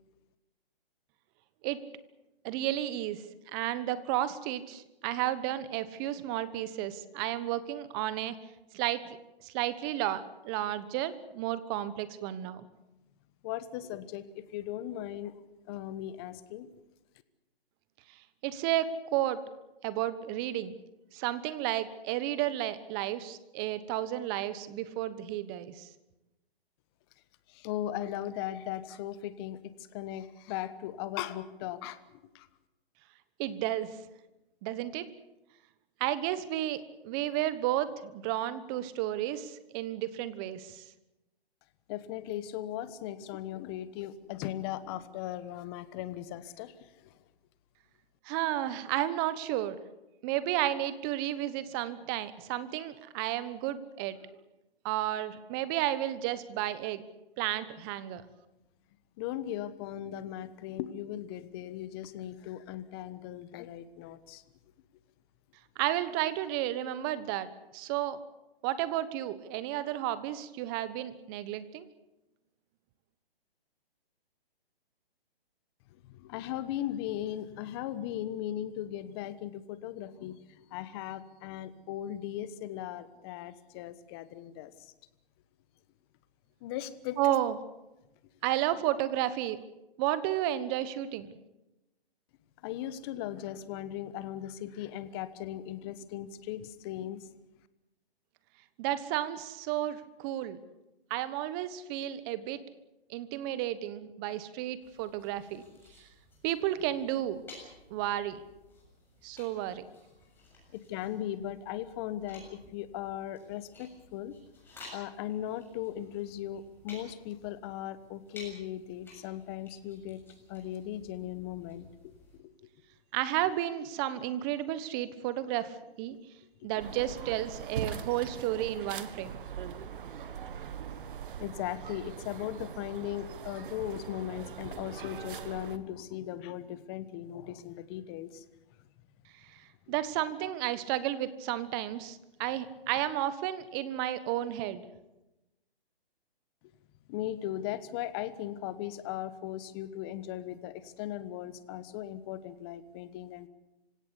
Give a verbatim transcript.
It really is. And the cross stitch, I have done a few small pieces. I am working on a slightly, slightly lar- larger, more complex one now. What's the subject, if you don't mind uh, me asking? It's a quote about reading, something like a reader li- lives a thousand lives before he dies. Oh, I love that. That's so fitting. It's connect back to our book talk. It does, doesn't it? I guess we we were both drawn to stories in different ways. Definitely. So, what's next on your creative agenda after uh, Macram disaster? Huh, I'm not sure. Maybe I need to revisit sometime something I am good at, or maybe I will just buy a plant hanger. Don't give up on the Macram. You will get there. You just need to untangle the right knots. I will try to re- remember that. So, what about you? Any other hobbies you have been neglecting? I have been been I have been meaning to get back into photography. I have an old D S L R that's just gathering dust. Oh, I love photography. What do you enjoy shooting? I used to love just wandering around the city and capturing interesting street scenes. That sounds so cool. I am always feel a bit intimidating by street photography. People can do worry, so worry. It can be, but I found that if you are respectful uh, and not too intrusive, most people are okay with it. Sometimes you get a really genuine moment. I have been some incredible street photography that just tells a whole story in one frame. Exactly, it's about the finding uh, those moments and also just learning to see the world differently, noticing the details. That's something I struggle with sometimes. I I am often in my own head. Me too. That's why I think hobbies are force you to enjoy with the external worlds are so important, like painting and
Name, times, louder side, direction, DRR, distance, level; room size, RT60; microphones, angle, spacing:
voice 1, 2.4-8.4 8.7-9.2 9.4-12.7 18.4-19.4 19.8-20.8 21.1-25.9 33.4-33.9 34.6-35.1 36.0-40.8 48.2-49.8 50.2-54.2 54.8-57.0 57.4-58.2 65.8-68.2 68.6-71.9 87.2-87.6 88.4-89.6 90.0-91.3 98.8-100.6 101.1-102.6 103.1-105.6 106.0-106.1 106.4-107.4 107.9-108.4 109.2-109.8 123.1-126.2 126.6-129.4 139.5-144.9, right 13 dB, 20° right, 15 dB, 1.1 m, -32 dB
voice 2, 13.4-15.3 15.7-16.7 27.5-32.5 41.9-47.1 59.2-64.4 76.0-84.9 86.6-87.3 92.6-97.4 110.7-114.3 114.9-120.2 120.5-122.5 126.6-126.7 127.9-128.0 131.4-138.4 147.1-153.5, left 12 dB, 25° left, 14 dB, 1.2 m, -38 dB
sound 1, 104.8-122.4, left 2 dB, 5° left, 7.2 m, -55 dB
sound 2, 126.8-135.8, right 8 dB, 55° right, 1.6 m, -41 dB
26.5 x 17.0 x 8.2 m, 0.97 s
hypercardioid pair, 150°, 31 cm